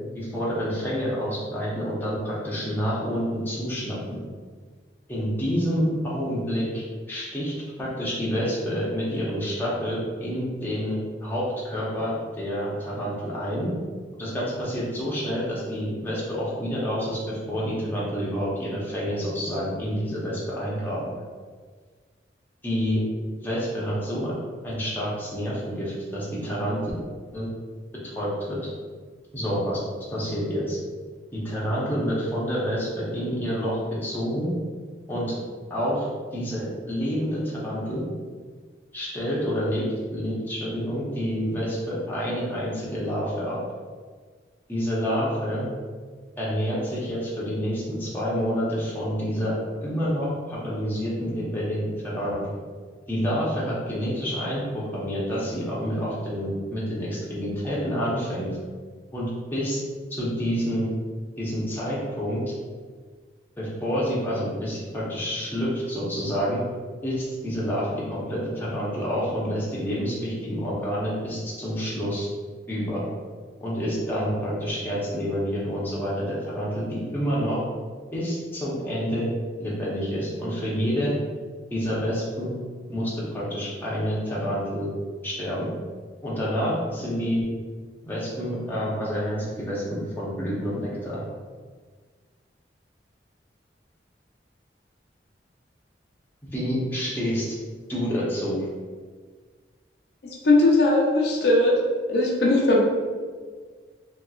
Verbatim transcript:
die vorderen Fänge ausbreiten und dann praktisch nach unten zuschnappen. In diesem Augenblick sticht praktisch die Wespe mit ihrem Stachel in den Hauptkörper der Tarantel ein. Und das Ganze passiert so schnell, dass die Wespe oft wieder raus ist, bevor die Tarantel überhaupt ihre Fänge sozusagen in diese Wespe eingraben kann. Die Wespe hat so ein starkes Nervengift, dass die Tarantel betäubt wird. So, was passiert jetzt? Die Tarantel wird von der Wespe in ihr Loch gezogen und auf diese lebende Tarantel stellt oder legt, legt Entschuldigung, die Wespe eine einzige Larve ab. Diese Larve ernährt sich jetzt für die nächsten zwei Monate von dieser immer noch paralysierten, lebendigen Tarantel. Die Larve hat genetisch einprogrammiert, dass sie auf den, mit den Extremitäten anfängt und bis zu diesem, diesem Zeitpunkt, bevor sie, also bis sie praktisch schlüpft sozusagen, isst diese Larve die komplette Tarantel auf und lässt die lebenswichtigen Organe bis zum Schluss über und isst dann praktisch Herz, Leber, Niere und so weiter der Tarantel, die immer noch bis zum Ende lebendig ist. Und für jede dieser Wespen musste praktisch eine Tarantel sterben. Und danach sind die Wespen, äh, also ernähren sich die Wespen von Blüten und Nektar. Wie stehst du dazu? Ich bin total verstört. Ich bin nicht ver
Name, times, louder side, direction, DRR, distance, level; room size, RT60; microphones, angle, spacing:
voice 1, 0.1-4.2 5.1-7.5 7.8-13.7 14.2-21.1 22.6-23.0 23.4-24.3 24.6-26.8 27.3-27.5 28.1-28.6 29.3-29.8 30.1-30.8 31.3-34.5 35.1-35.4 35.7-36.1 36.3-38.0 38.9-39.8 40.1-43.6 44.7-45.7 46.4-49.5 49.8-52.4 53.1-58.5 59.1-59.8 60.1-60.9 61.4-62.4 63.6-66.6 67.0-72.3 72.7-73.0 73.6-77.6 78.1-79.3 79.6-81.1 81.7-82.5 82.9-84.9 85.2-85.7 86.2-87.5 88.0-91.2 96.5-97.5 97.9-98.7, equal, 10° left, -7 dB, 0.7 m, -28 dB
voice 2, 100.4-101.8 102.1-102.8, left 2 dB, 65° left, -2 dB, 0.5 m, -19 dB
3.0 x 2.9 x 2.3 m, 1.5 s
head